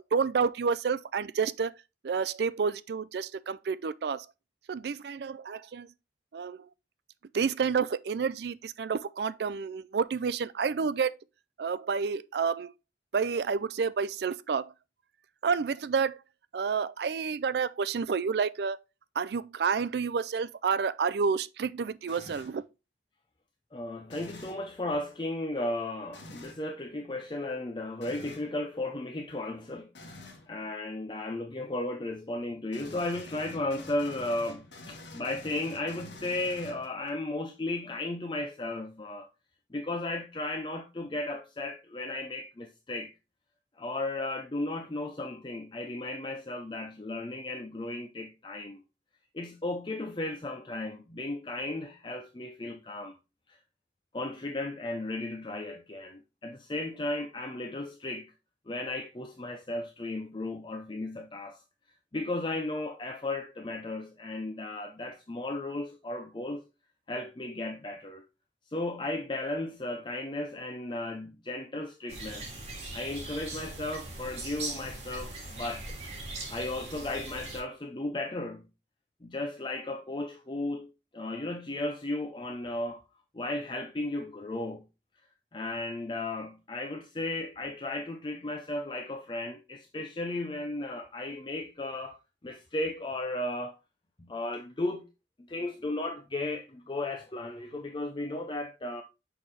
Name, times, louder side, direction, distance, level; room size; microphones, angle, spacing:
voice 1, 0.0-1.7 2.0-4.3 4.7-5.9 6.3-6.7 7.3-11.1 11.6-12.7 13.1-14.7 15.4-16.2 16.5-18.8 19.2-22.6, right 5 dB, 60° right, 0.4 m, -29 dB
sound 1, 22.1-22.6 24.1-24.6 26.1-26.6 28.0-28.5 29.9-30.4 32.7-37.1, left 2 dB, 75° left, 1.8 m, -47 dB
voice 2, 23.7-39.3 39.7-43.1 43.8-48.8 49.3-53.1 53.5-53.6 54.1-58.3 58.7-61.6 62.1-66.6 67.1-68.2 68.7-72.5 72.9-76.0 76.5-78.7 79.2-83.0 83.3-84.9 85.5-92.2 92.4-93.8 94.2-95.1 95.5-99.0, left 2 dB, 25° left, 0.5 m, -35 dB
sound 2, 72.1-77.6, right 2 dB, 35° right, 2.5 m, -40 dB
6.4 x 5.6 x 3.2 m
head